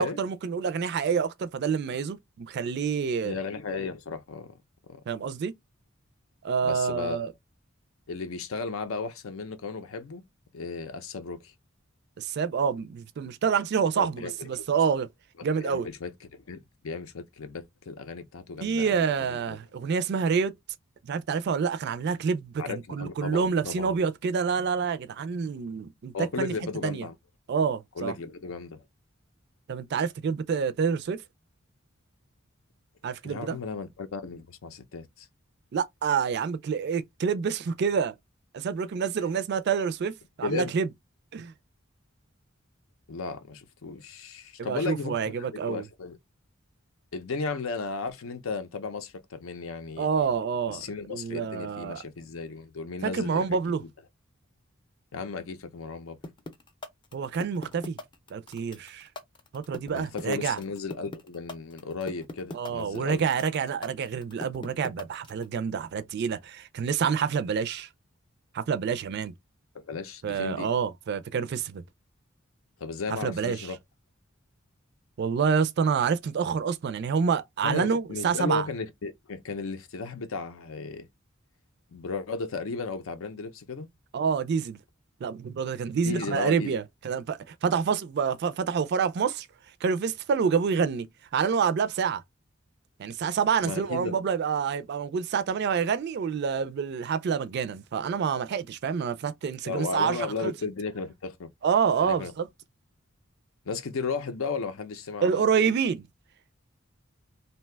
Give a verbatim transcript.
اكتر، فاهم. ممكن نقول اغانيه حقيقيه اكتر، فده اللي مميزه هي مخليه. اغاني حقيقيه بصراحه. آه. فاهم قصدي؟ بس آه. بقى اللي بيشتغل معاه بقى واحسن منه كمان وبحبه، آه، الساب روكي. الساب اه مش مش طلع كتير، هو صاحبه، برضه بس بس اه جامد بيعمل قوي. شويه كليبات، بيعمل شويه كليبات للاغاني بتاعته جامده في قوي قوي قوي. آه، اغنيه اسمها ريوت، مش عارف تعرفها ولا لا، كان عامل لها كليب، كان عارفها، كل عارف كلهم طبعا لابسين طبعا. ابيض كده، لا لا لا يا جدعان، هو انتاج كل فني في حته كليباته تانية. جامده، اه كل بصراحه. كليباته جامده. طب انت عارف كليب بتا- تايلور سويفت؟ عارف يا الكليب ده؟ عم لا، ما انت بقى اللي بسمع ستات. لا آه يا عم، كلي- كليب اسمه كده. اساب روكي منزل اغنيه اسمها تايلور سويفت عاملها كليب. كليب. لا ما شفتوش. طب يبقى اقول لك اشوفه بمناسبة الحاجات هيعجبك دي قوي. دلوقتي، طيب الدنيا عامله، انا عارف ان انت متابع مصر اكتر مني يعني. اه اه السين المصري الدنيا فيه ال- ماشيه فيه ازاي اليومين دول؟ مين فاكر نزل مروان تراك بابلو؟ جديد؟ يا عم اكيد فاكر مروان بابلو. هو كان مختفي بقاله كتير، الفتره دي بقى مختفي ولسه راجع. منزل ألبوم من من قريب كده، اه نزل ألبوم. وراجع راجع لا راجع غير بالالبوم، راجع ب- بحفلات جامده، حفلات تقيله. كان لسه عامل حفله ببلاش، حفله ببلاش يا مان. بلاش ف دي فين دي؟ اه ف- في كانو فيستيفال، طب ازاي ما حفله عرفتنيش نروح؟ ببلاش. والله يا اسطى انا عرفت متاخر اصلا، يعني هم ثانية، بس اعلنوا الساعه مش ده اللي هو سبعة. كان الافت- كان الافتتاح بتاع آه، برادا تقريبا، او بتاع براند لبس كده؟ اه ديزل. لا ده كان ديزل على ديزل، اه ديزل. اريبيا، كان ف- فتحوا فص... ف- فتحوا فرع في مصر، كانوا فيستيفال وجابوه يغني، اعلنوا قبلها بساعه. يعني الساعه سبعة ما نزلوا مروان اكيد. بابلو، هيبقى هيبقى موجود الساعه تمانية وهيغني، والحفله مجانا، فانا ما ما لحقتش فاهم، انا فتحت انستجرام اه الساعه اعلنوا عشرة كانت قبلها بكتير، خلصت. الدنيا كانت هتخرب. اه الدنيا اه كانت. بالظبط. ناس كتير راحت بقى ولا ما حدش سمع عنها؟ القريبين.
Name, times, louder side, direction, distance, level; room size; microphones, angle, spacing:
voice 1, 0.0-3.4 5.1-5.5 6.4-7.3 12.2-15.1 15.4-15.9 18.6-20.5 21.1-26.5 26.8-27.1 27.5-28.1 29.7-31.2 33.0-33.6 35.7-38.1 38.5-40.1 40.4-40.9 41.3-41.5 44.6-45.8 50.0-52.0 53.0-53.8 57.1-58.0 58.3-59.1 59.5-60.6 62.5-67.9 68.5-69.3 70.2-71.8 73.2-73.7 75.2-78.7 84.1-84.8 85.2-89.5 89.8-91.1 91.3-92.2 93.0-100.5 101.6-102.5 105.2-106.0, right 6 dB, 55° right, 0.3 m, -27 dB
voice 2, 3.2-4.6 4.9-5.0 6.6-7.2 8.1-10.2 10.5-11.5 13.9-14.6 15.4-19.6 22.6-24.0 26.1-27.1 28.0-28.8 33.2-35.3 40.4-40.8 43.1-46.2 47.1-50.3 50.7-53.7 55.1-56.2 59.9-63.3 69.7-70.7 72.8-73.8 77.6-81.1 81.9-83.9 86.0-86.7 93.6-94.2 99.6-101.5 102.0-102.3 103.7-105.4, left 4 dB, 85° left, 0.6 m, -35 dB
sound 1, 56.2-65.4, left 2 dB, 25° left, 0.4 m, -39 dB
2.7 x 2.2 x 3.2 m
head